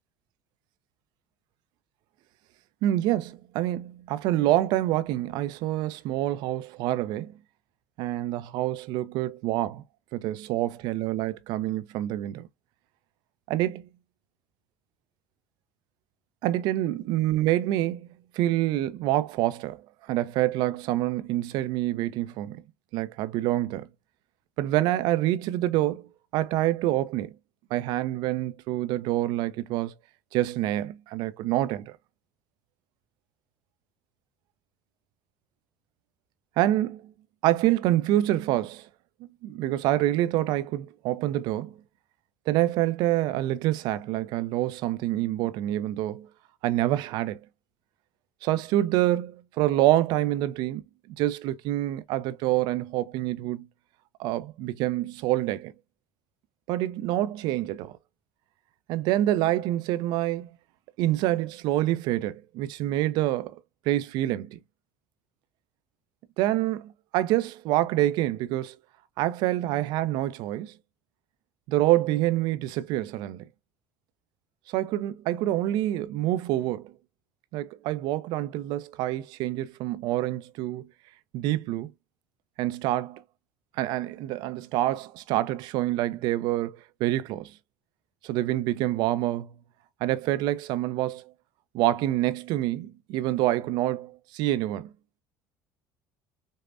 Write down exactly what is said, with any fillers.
Hmm, yes, I mean, after a long time walking, I saw a small house far away, and the house looked warm with a soft yellow light coming from the window. And it and it didn't made me feel walk faster, and I felt like someone inside me waiting for me, like I belonged there. But when I, I reached the door, I tried to open it. My hand went through the door like it was just an air, and I could not enter. And I feel confused at first because I really thought I could open the door. Then I felt a, a little sad, like I lost something important, even though I never had it. So I stood there for a long time in the dream, just looking at the door and hoping it would uh, become solid again. But it not change at all. And then the light inside my inside it slowly faded, which made the place feel empty. Then I just walked again because I felt I had no choice. The road behind me disappeared suddenly. So I couldn't I could only move forward. Like I walked until the sky changed from orange to deep blue and start and, and, the, and the stars started showing like they were very close. So the wind became warmer and I felt like someone was walking next to me even though I could not see anyone.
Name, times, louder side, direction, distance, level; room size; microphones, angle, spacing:
voice 1, 2.8-7.4 8.0-9.8 10.1-12.5 13.5-13.8 16.4-18.1 18.3-19.8 20.1-22.6 22.9-23.9 24.6-27.4 27.7-29.9 30.3-31.9 36.6-37.1 37.4-38.9 39.2-41.8 42.5-46.3 46.6-47.4 48.4-50.8 51.1-53.7 54.2-55.7 56.7-57.9 58.9-60.5 61.0-63.6 63.9-64.6 66.4-68.8 69.2-70.7 71.7-73.4 74.7-76.9 77.5-80.9 81.3-81.9 82.6-83.2 83.8-87.5 88.2-89.5 90.0-91.2 91.7-94.9, right 14 dB, 65° right, 0.4 m, -27 dB
5.3 x 2.1 x 2.4 m
hypercardioid pair, 75°, 8 cm